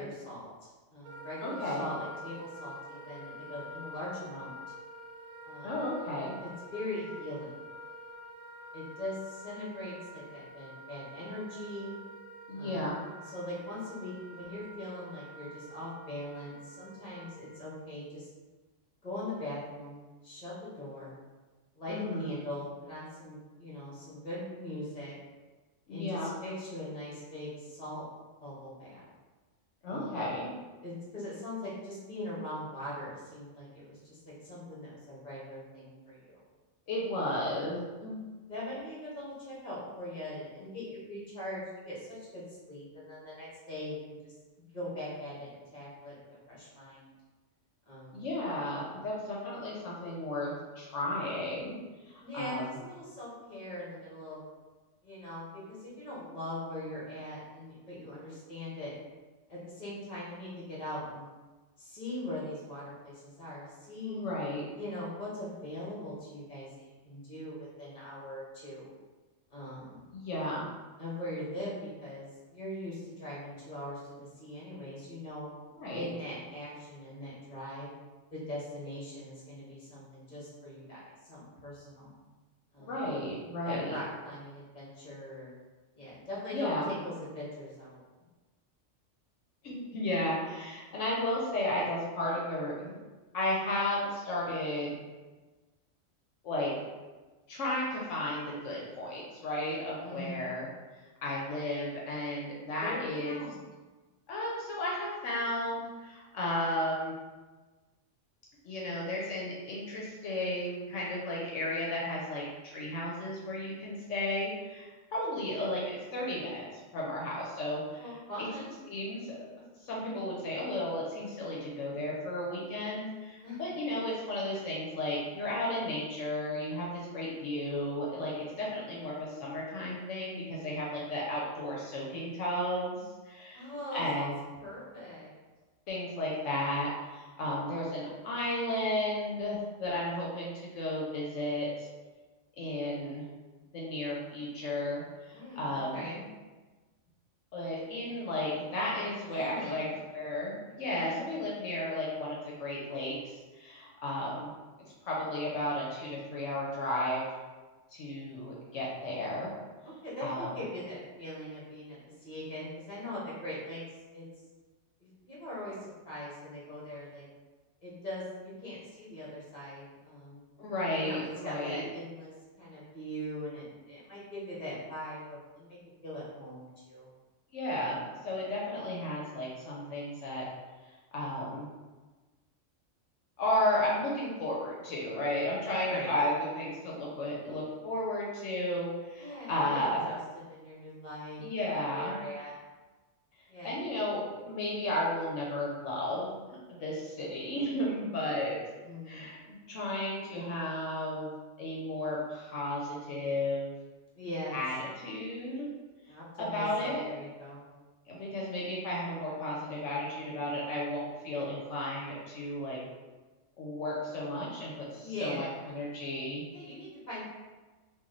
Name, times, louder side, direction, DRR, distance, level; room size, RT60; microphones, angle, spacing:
voice 1, 0.0-4.5 5.4-5.8 6.4-7.5 8.7-12.0 12.5-12.9 13.2-18.3 19.0-21.2 21.7-25.2 25.9-28.0 28.4-29.0 29.9-30.3 30.8-36.4 38.5-46.2 46.5-47.1 47.9-48.2 52.2-54.4 55.0-58.9 59.5-61.3 61.8-64.2 64.7-66.7 67.0-68.9 69.5-70.1 71.0-74.0 74.4-75.5 75.9-77.9 78.3-82.2 82.7-83.0 83.6-85.5 85.9-88.0 100.0-100.5 102.8-103.6 117.9-118.7 123.4-123.6 133.5-134.3 134.6-135.3 145.3-146.3 148.9-150.0 150.9-151.2 160.0-163.8 164.1-164.2 165.0-167.3 167.8-170.5 170.9-172.3 172.6-175.8 176.0-177.1 185.8-186.1 189.2-190.2 190.5-191.4 191.9-192.6 193.5-193.7 198.8-199.3 204.1-204.6 206.1-207.7 215.0-215.6 216.5-217.2, left 1 dB, 35° left, -7 dB, 1.3 m, -41 dB
Wind instrument woodwind instrument, 1.0-17.6, equal, 65° right, 0.8 m, -47 dB
voice 2, 1.4-1.9 5.6-6.3 12.5-13.0 21.9-22.3 25.9-26.3 29.8-30.5 36.9-38.2 48.1-51.8 52.1-52.8 64.0-64.6 70.1-70.6 75.7-76.1 82.8-84.0 86.5-86.9 89.6-93.0 93.3-94.9 96.4-96.8 97.5-100.7 101.2-103.4 104.3-107.1 108.6-118.5 118.9-119.4 119.8-133.7 133.9-134.3 135.9-141.9 142.6-143.2 143.7-146.0 147.5-149.8 150.1-153.1 153.5-154.5 155.0-157.2 157.9-159.5 160.2-160.5 170.6-171.8 177.5-180.4 181.1-181.7 183.4-190.0 191.4-192.2 193.6-196.4 196.7-198.6 199.0-201.3 201.6-203.7 204.5-205.7 206.4-207.0 208.1-212.8 213.6-216.4, left 1 dB, 80° left, -4 dB, 1.0 m, -34 dB
3.0 x 2.5 x 3.8 m, 1.2 s
omnidirectional pair, 1.3 m